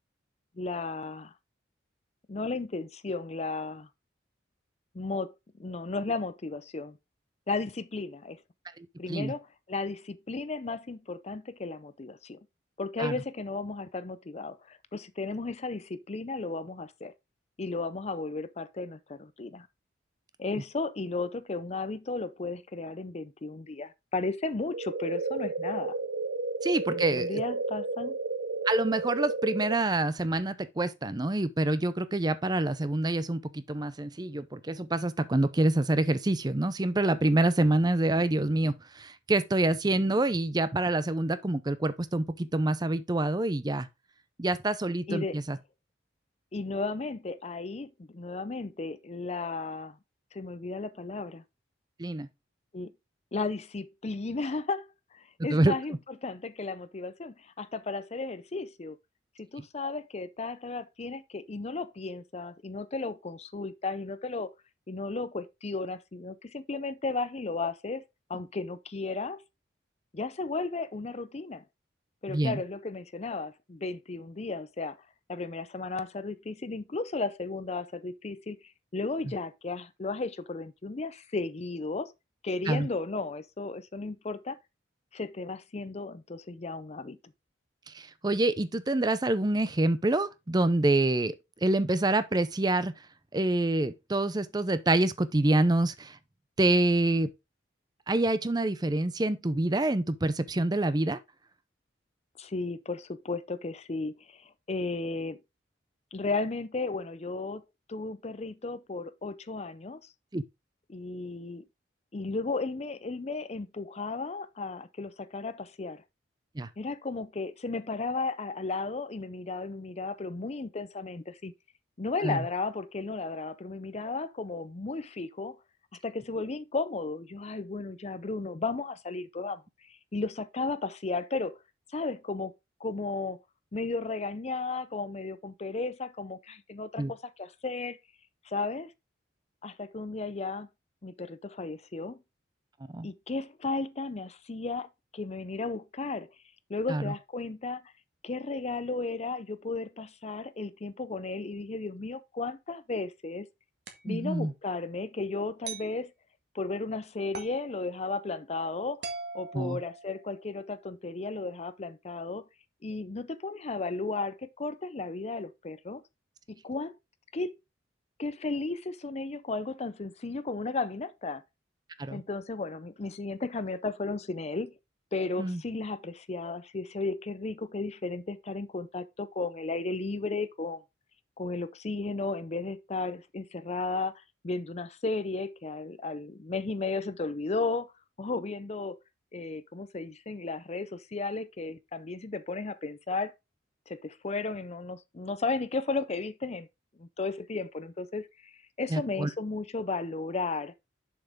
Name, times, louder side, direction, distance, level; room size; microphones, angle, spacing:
voice 1, 0.6-1.3 2.3-3.9 4.9-5.3 5.6-7.0 7.5-8.4 9.0-12.4 12.8-17.1 17.6-19.7 20.4-26.0 26.9-28.2 45.1-45.4 46.5-50.0 50.3-51.4 52.7-52.9 53.3-56.0 56.2-59.0 59.4-64.5 64.9-68.0 68.3-69.4 70.1-71.6 72.2-75.0 75.3-82.1 82.4-84.6 85.1-87.2 102.4-105.4 106.1-107.6 107.9-110.0 110.9-111.6 112.1-116.0 116.8-121.5 122.0-125.6 126.0-131.6 131.9-132.5 132.8-133.4 133.7-138.0 138.4-138.9 139.6-140.7 141.0-142.2 143.0-144.9 145.1-146.3 146.7-147.8 148.2-153.5 154.0-156.1 156.5-159.1 159.3-162.4 162.8-166.0 166.5-166.9 167.3-167.6 168.2-171.4 172.1-174.7 175.1-180.8 181.4-187.9 188.2-189.0 189.3-193.3 193.9-196.7 197.0-200.7, left 3 dB, 35° left, 0.5 m, -34 dB
voice 2, 8.8-9.3 13.0-13.2 26.6-27.4 28.7-43.9 44.4-45.6 52.0-52.3 55.5-55.7 72.3-72.6 82.7-82.9 87.9-91.3 91.6-92.9 93.3-96.2 96.6-97.3 98.1-101.2 110.3-110.4 116.5-116.7 122.2-122.4 137.0-137.1 142.9-143.1 146.9-147.1 154.1-154.5 159.5-159.8 172.0-172.2 175.4-175.6 198.9-199.3, right 2 dB, 20° right, 0.5 m, -27 dB
sound 1, 24.7-29.8, right 3 dB, 80° right, 0.6 m, -32 dB
sound 2, 153.9-154.1 155.6-156.0 157.3-157.6 159.0-160.4, right 4 dB, 60° right, 1.9 m, -41 dB
7.1 x 5.7 x 3.6 m
head